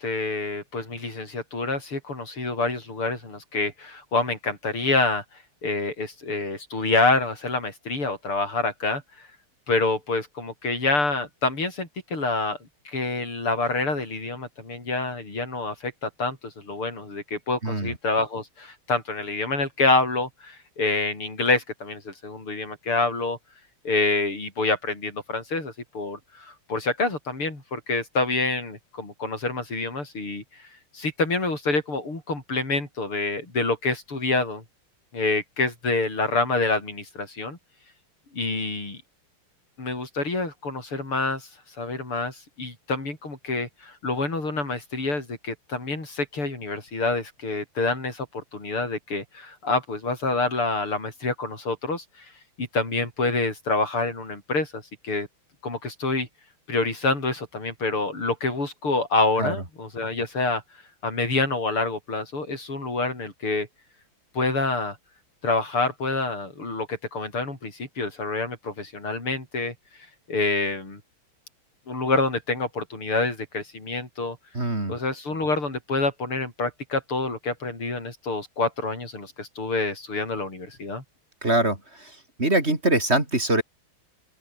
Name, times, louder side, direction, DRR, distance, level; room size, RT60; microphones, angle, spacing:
voice 1, 0.0-5.2 5.6-9.0 9.7-12.6 12.9-23.4 23.8-30.6 30.9-34.6 35.1-37.6 38.3-39.0 39.8-41.5 41.8-52.0 52.6-55.3 55.6-56.3 56.7-60.6 61.0-63.7 64.3-65.0 65.4-69.7 70.3-71.0 71.9-74.4 74.9-81.0, left 3 dB, 80° left, 7.7 m, -27 dB
voice 2, 17.6-18.0 59.4-59.5 74.5-75.0 81.4-82.1 82.4-83.6, right 2 dB, 30° right, 4.2 m, -23 dB
open air
omnidirectional pair, 2.4 m